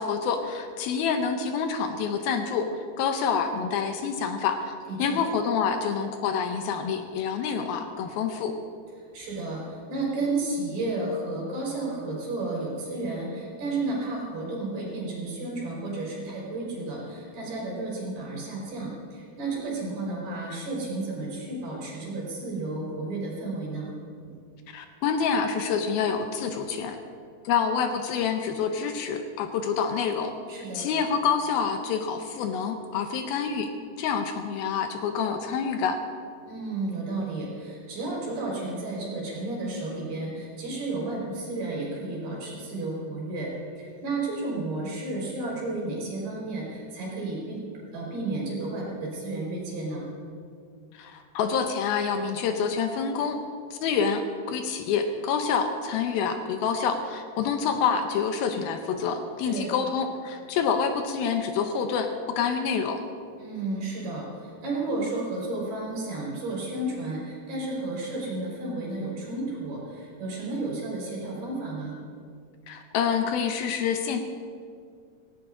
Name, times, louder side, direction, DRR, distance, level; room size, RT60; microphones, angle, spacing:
voice 1, 0.0-4.7 5.0-8.5 24.7-27.0 27.4-30.4 30.7-33.7 34.0-36.0 50.9-53.4 53.7-63.0 72.7-74.2, left 6 dB, 75° left, 6 dB, 2.5 m, -27 dB
voice 2, 4.9-5.2 9.1-23.9 30.5-30.9 36.5-47.6 47.9-50.0 59.4-59.7 63.4-71.9, right 2 dB, 70° right, -4 dB, 6.7 m, -32 dB
17.5 x 17.0 x 3.8 m, 2.2 s
omnidirectional pair, 4.7 m